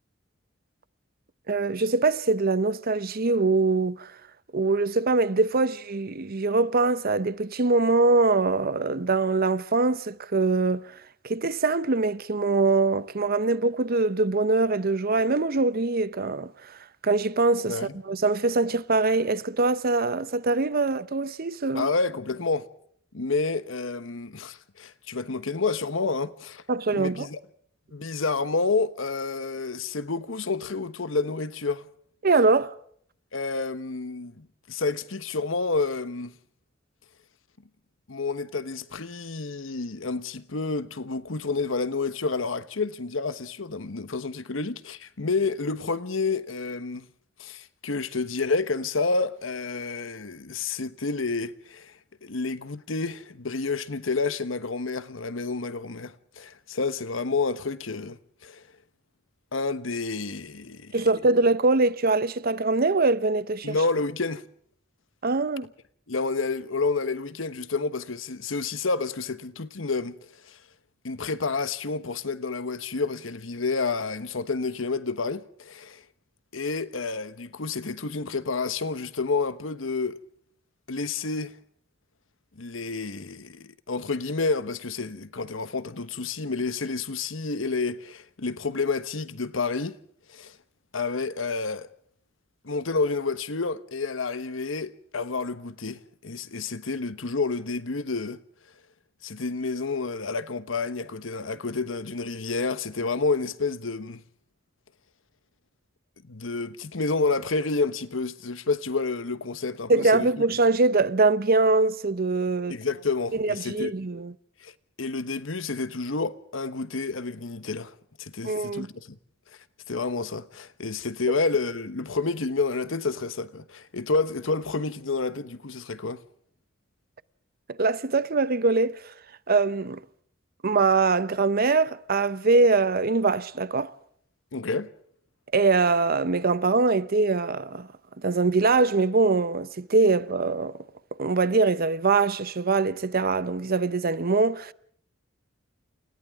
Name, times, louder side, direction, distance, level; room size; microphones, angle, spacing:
voice 1, 1.5-4.1 4.5-10.8 11.2-16.5 17.0-17.8 18.1-21.9 26.7-27.3 32.2-32.7 60.9-63.8 65.2-65.7 109.9-112.8 113.4-114.3 118.4-118.9 127.7-129.0 129.5-130.0 130.6-133.9 135.5-137.9 138.2-140.7 141.2-144.7, right 3 dB, 50° right, 0.8 m, -23 dB
voice 2, 21.7-22.7 23.1-26.6 26.9-27.4 27.9-31.9 33.3-36.3 38.1-47.1 47.4-51.9 52.2-58.6 59.5-61.0 63.6-64.4 66.1-70.2 70.5-70.6 71.0-76.0 76.5-80.2 80.9-81.5 82.6-90.0 90.3-90.6 90.9-91.9 92.6-98.4 99.2-104.2 106.3-110.3 112.7-113.9 114.6-114.7 115.0-119.2 119.9-126.2 134.5-134.9, left 4 dB, 80° left, 1.2 m, -29 dB
29.5 x 28.5 x 3.7 m
head